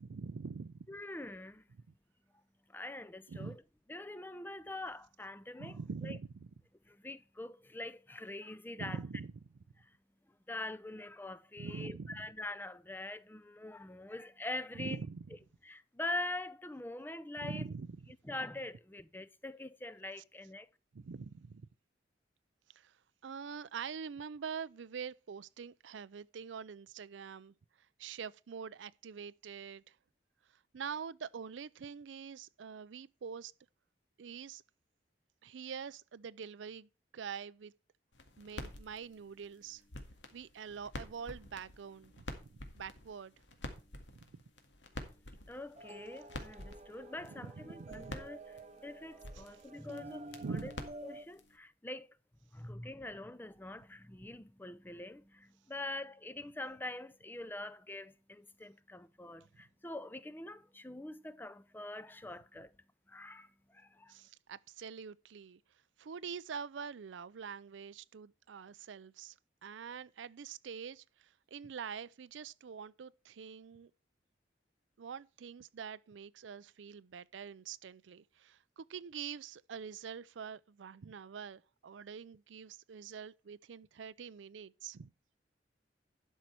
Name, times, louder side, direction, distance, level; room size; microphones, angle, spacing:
voice 1, 0.0-0.9 3.3-3.6 5.6-6.5 8.8-9.3 11.6-12.3 14.7-15.2 17.4-18.1 20.9-21.7 22.7-23.0 23.2-30.0 30.5-33.5 34.2-34.6 35.4-37.7 38.4-39.8 40.3-43.3 47.4-48.2 49.3-49.5 50.4-50.7 64.1-65.6 66.0-73.9 75.0-85.1, right 6 dB, 90° right, 0.5 m, -45 dB
voice 2, 0.9-1.7 2.7-3.6 3.9-5.8 6.0-6.2 6.9-9.0 9.8-10.0 10.5-15.0 15.6-17.6 18.2-20.7 45.5-50.7 51.0-52.2 52.5-62.7 63.1-64.2, left 2 dB, 10° left, 0.5 m, -44 dB
sound 1, 38.1-51.6, left 1 dB, 85° left, 2.0 m, -49 dB
sound 2, 45.8-51.2, right 2 dB, 35° right, 1.0 m, -50 dB
12.0 x 5.6 x 4.4 m
head